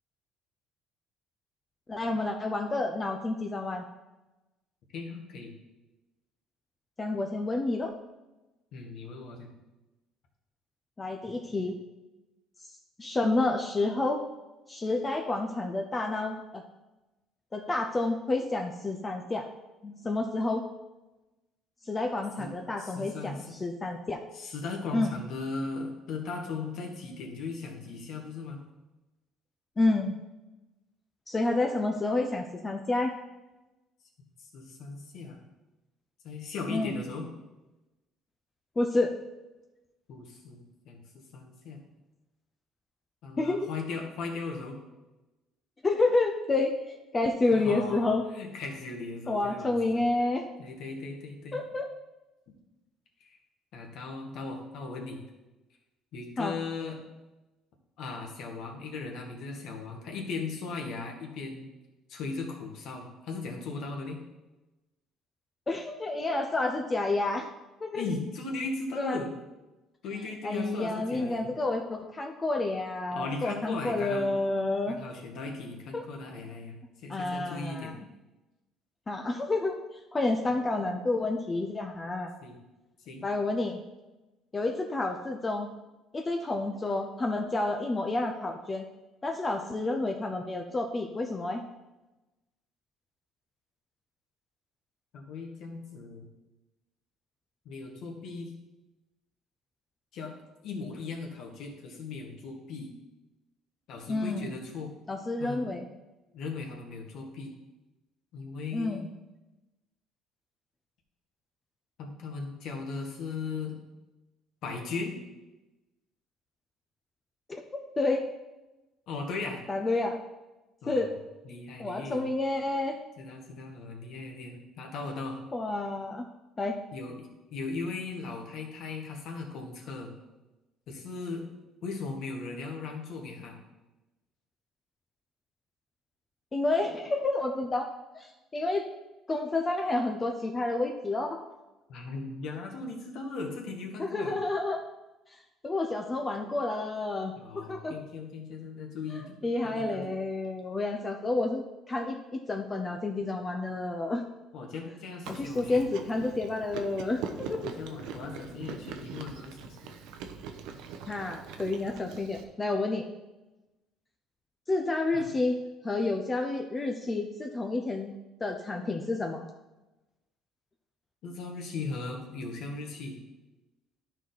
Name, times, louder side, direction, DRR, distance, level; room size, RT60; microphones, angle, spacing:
voice 1, 1.9-3.9 7.0-7.9 11.0-11.8 13.0-14.2 14.7-16.6 17.5-19.4 19.8-20.7 21.8-24.2 24.9-25.1 29.8-30.2 31.3-33.1 36.7-37.0 38.8-39.1 43.4-43.7 45.8-48.3 49.3-50.4 51.5-51.8 56.4-56.6 65.7-67.5 67.8-68.0 69.0-69.2 70.4-75.0 75.9-76.0 77.1-78.0 79.1-79.8 80.1-82.3 83.2-83.8 84.5-85.7 86.1-88.8 89.2-91.6 104.1-104.5 105.1-105.9 108.7-109.1 117.5-117.6 118.0-118.2 119.7-120.2 120.9-121.1 121.8-123.0 125.5-126.2 126.6-126.8 136.5-137.9 138.1-138.8 139.3-141.4 144.0-144.8 145.6-147.9 149.1-154.2 155.3-157.2 157.5-157.7 161.1-163.1 164.7-165.6 165.8-168.1 168.4-169.5, left 2 dB, 20° left, 3 dB, 0.6 m, -29 dB
voice 2, 4.9-5.5 8.7-9.5 22.4-22.5 22.8-23.6 24.3-28.6 34.4-35.4 36.2-37.3 40.1-41.8 43.2-44.8 47.5-50.1 50.6-51.6 53.2-53.4 53.7-55.2 56.1-57.0 58.0-61.7 62.1-64.2 67.9-69.3 70.0-71.5 73.1-74.4 74.9-77.9 82.4-82.6 83.1-83.3 95.1-96.3 97.7-98.5 100.1-100.3 100.6-102.9 103.9-104.9 105.4-105.7 106.3-107.5 108.3-109.0 112.0-113.8 114.6-115.2 119.1-119.6 120.8-121.1 121.4-122.3 123.2-125.4 126.9-130.1 130.9-131.4 131.8-133.6 141.9-144.4 147.4-149.4 149.6-150.1 154.5-155.9 157.5-159.8 165.1-165.3 171.2-173.1, left 3 dB, 65° left, 2 dB, 1.7 m, -38 dB
Chewing mastication, 155.2-162.4, right 6 dB, 85° right, 0.8 m, -42 dB
12.0 x 4.6 x 4.1 m, 1.1 s
cardioid pair, 125°, 0 cm